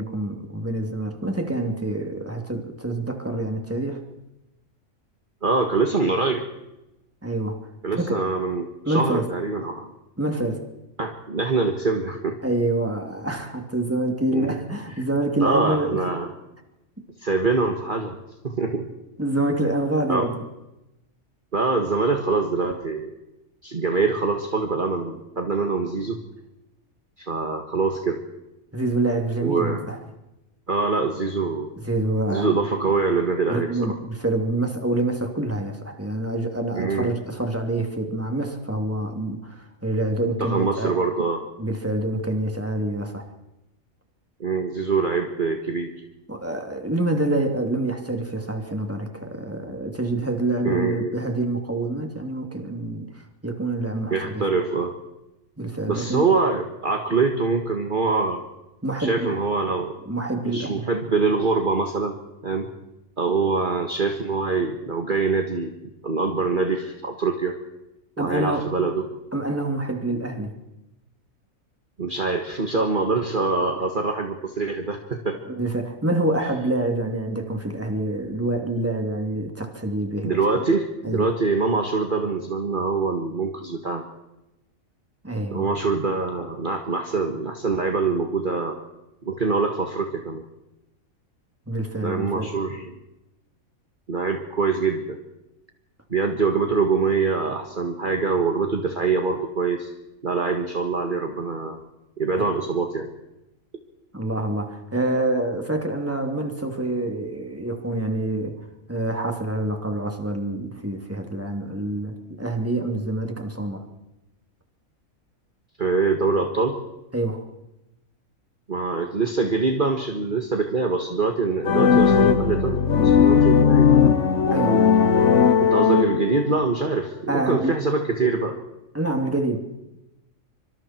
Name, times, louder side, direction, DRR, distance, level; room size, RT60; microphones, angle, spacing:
voice 1, 0.0-4.0 7.2-7.6 7.9-8.2 8.8-9.2 10.2-10.6 12.4-16.0 19.2-20.4 28.7-30.0 31.8-32.6 33.5-40.9 41.6-43.3 46.3-54.4 55.6-56.3 57.1-57.2 58.8-59.4 60.1-60.8 68.2-68.7 69.3-70.5 75.5-80.4 81.0-81.3 85.2-85.7 91.7-92.5 102.4-102.5 104.1-108.6 108.9-113.9 117.1-117.4 124.5-124.8 127.3-127.8 128.9-129.6, right 2 dB, 10° right, 3 dB, 3.0 m, -26 dB
voice 2, 5.4-6.5 7.8-9.9 11.0-12.4 14.3-14.6 14.9-15.0 15.4-16.3 17.2-18.2 18.4-18.9 20.1-20.3 21.5-23.1 23.6-26.2 27.2-28.2 29.4-29.8 30.7-31.8 32.3-33.7 36.8-37.1 40.4-41.4 44.4-45.9 50.6-51.1 54.1-54.9 55.9-58.4 59.0-60.0 60.4-62.2 62.4-62.7 63.2-65.7 66.0-67.6 68.2-69.1 72.0-75.4 80.2-84.0 85.5-88.8 89.3-90.4 92.0-93.0 94.1-95.2 96.1-99.9 100.2-101.8 102.2-103.1 115.8-116.8 118.7-124.0 125.6-128.6, right 4 dB, 35° right, 3 dB, 1.9 m, -24 dB
sound 1, 121.6-126.6, left 7 dB, 60° left, 1.4 m, -17 dB
25.5 x 25.5 x 4.6 m, 0.94 s
omnidirectional pair, 1.5 m